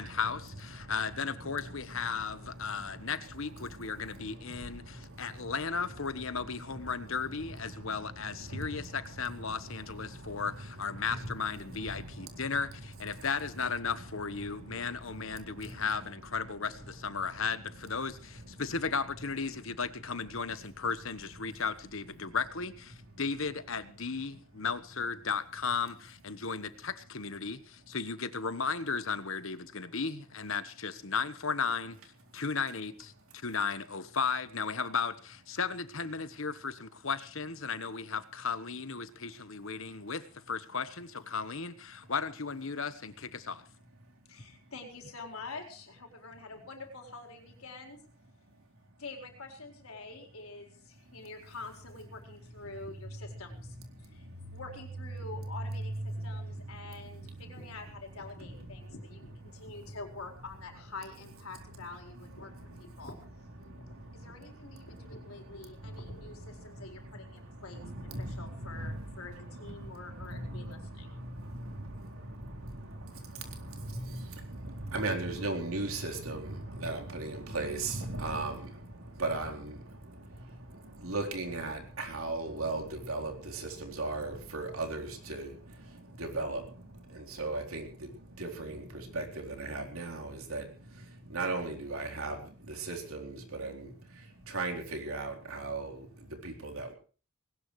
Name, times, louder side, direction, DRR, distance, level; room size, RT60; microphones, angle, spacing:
voice 1, 0.0-32.0 32.3-43.6, left 5 dB, 65° left, 12 dB, 1.3 m, -35 dB
voice 2, 0.7-17.5 17.9-18.8 19.5-20.7 21.4-21.6 22.2-22.4 23.0-23.2 26.4-26.5 32.3-32.4 33.3-33.4 39.7-40.1 42.0-42.1 44.0-44.5 48.5-48.7 51.0-51.2 53.4-54.6 55.2-55.8 56.1-57.6 58.3-58.9 59.4-60.0 62.1-63.1 63.6-96.9, right 2 dB, 80° right, 2 dB, 4.0 m, -40 dB
voice 3, 44.3-48.0 49.0-71.2, left 3 dB, 85° left, 3 dB, 4.3 m, -47 dB
20.0 x 18.5 x 3.2 m, 0.39 s
head